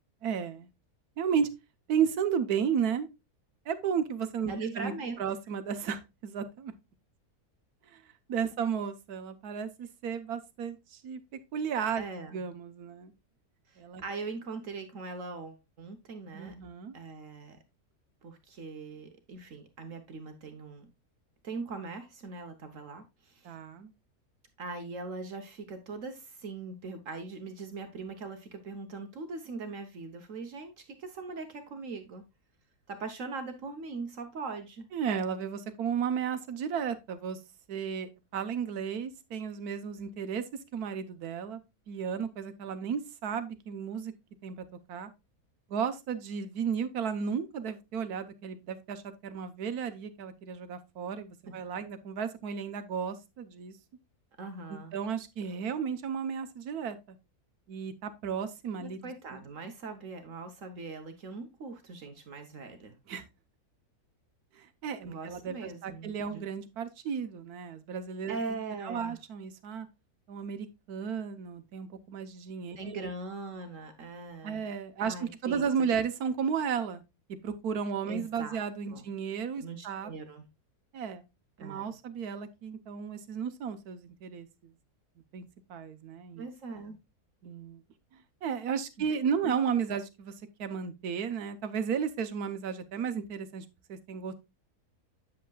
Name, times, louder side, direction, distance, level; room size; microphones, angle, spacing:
voice 1, 0.2-0.7 1.2-1.5 1.9-3.1 3.7-4.9 5.2-6.7 7.9-8.0 8.3-11.2 11.5-13.1 13.8-14.0 16.3-16.9 23.4-23.9 34.9-37.4 37.7-40.4 40.7-41.6 41.9-44.1 44.4-45.1 45.7-53.8 54.7-57.2 57.7-59.0 63.1-63.2 64.6-68.4 68.8-69.9 70.3-73.1 74.4-77.0 77.4-80.1 80.9-81.3 81.6-84.5 85.3-86.4 87.4-87.8 88.4-90.3 90.6-94.3, right 7 dB, 75° right, 1.3 m, -33 dB
voice 2, 4.5-5.2 12.0-12.4 13.7-16.6 16.9-17.6 18.2-20.9 21.4-23.5 24.6-32.3 32.9-34.9 54.4-55.0 58.8-63.0 65.1-66.4 68.3-69.2 72.8-74.6 75.0-75.7 78.1-78.6 78.9-79.0 79.6-80.5 81.6-81.9 86.4-87.0 89.5-89.6, right 3 dB, 60° right, 1.3 m, -41 dB
8.3 x 7.9 x 2.3 m
omnidirectional pair, 1.6 m